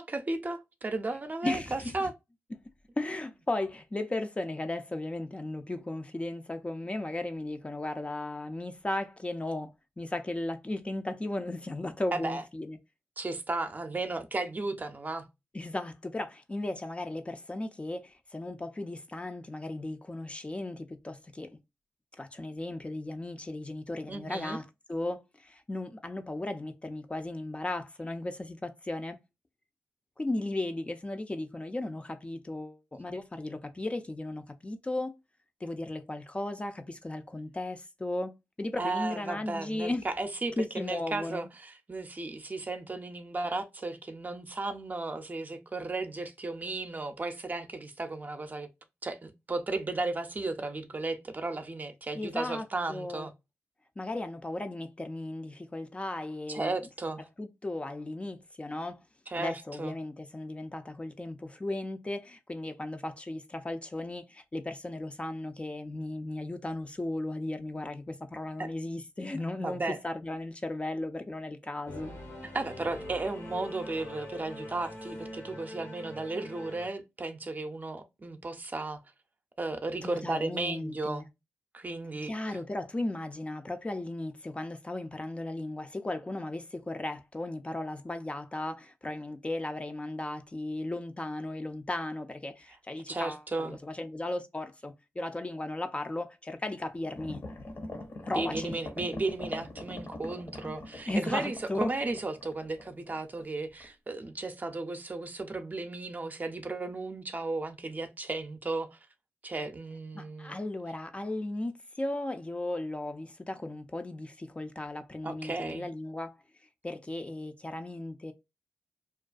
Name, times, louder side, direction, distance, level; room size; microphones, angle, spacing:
voice 1, 0.0-2.1 12.1-12.4 13.2-15.3 24.1-24.6 38.8-48.7 49.0-53.3 56.5-57.2 59.3-59.5 59.8-59.9 68.6-68.7 69.6-70.0 72.5-79.0 79.6-81.3 81.7-82.3 93.1-93.8 98.4-109.0 109.4-110.6 115.2-115.9, right 2 dB, 35° right, 0.5 m, -35 dB
voice 2, 1.4-2.1 3.0-12.8 15.5-21.5 22.2-29.2 30.2-35.1 35.6-38.3 38.6-40.0 40.6-41.5 52.1-53.3 54.0-56.7 57.4-59.0 59.4-72.1 80.0-81.3 82.2-97.4 98.3-98.8 101.1-101.9 110.1-116.4 116.8-118.3, left 2 dB, 25° left, 0.4 m, -36 dB
Singing / Musical instrument, 71.9-76.9, left 1 dB, 75° left, 1.0 m, -43 dB
sound 1, 97.1-103.5 103.8-103.9, left 2 dB, 45° left, 0.7 m, -42 dB
2.4 x 2.2 x 2.4 m
cardioid pair, 45°, 5 cm